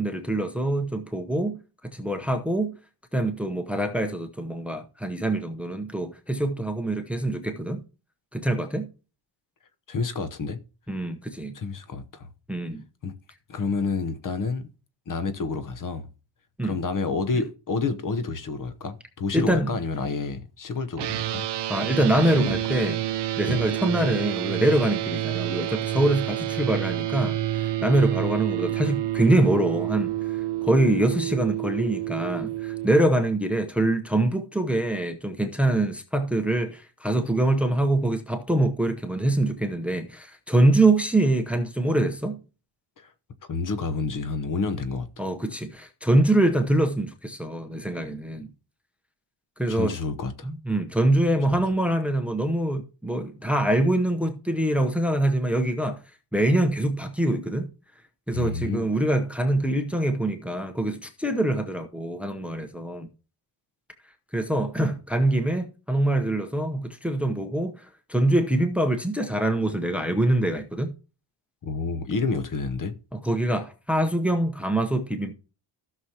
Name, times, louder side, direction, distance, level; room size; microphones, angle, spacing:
voice 1, 0.0-1.6 1.9-2.7 3.1-7.8 8.3-8.9 10.9-11.5 12.5-12.8 16.6-16.8 19.3-19.7 21.7-23.0 23.4-30.1 30.6-42.4 45.2-48.5 49.6-50.0 50.4-56.0 56.3-57.7 58.3-63.1 64.3-70.9 73.1-75.3, right 1 dB, 5° right, 0.8 m, -24 dB
voice 2, 9.9-10.6 11.5-12.3 13.0-13.1 13.5-14.7 15.1-16.1 16.6-21.4 22.2-22.6 23.5-23.6 43.0-43.1 43.5-45.3 49.7-50.5 58.3-58.9 71.6-72.9, left 4 dB, 45° left, 0.9 m, -29 dB
sound 1, 21.0-32.9, right 14 dB, 60° right, 0.7 m, -28 dB
16.0 x 6.2 x 2.8 m
wide cardioid pair, 175°, 46 cm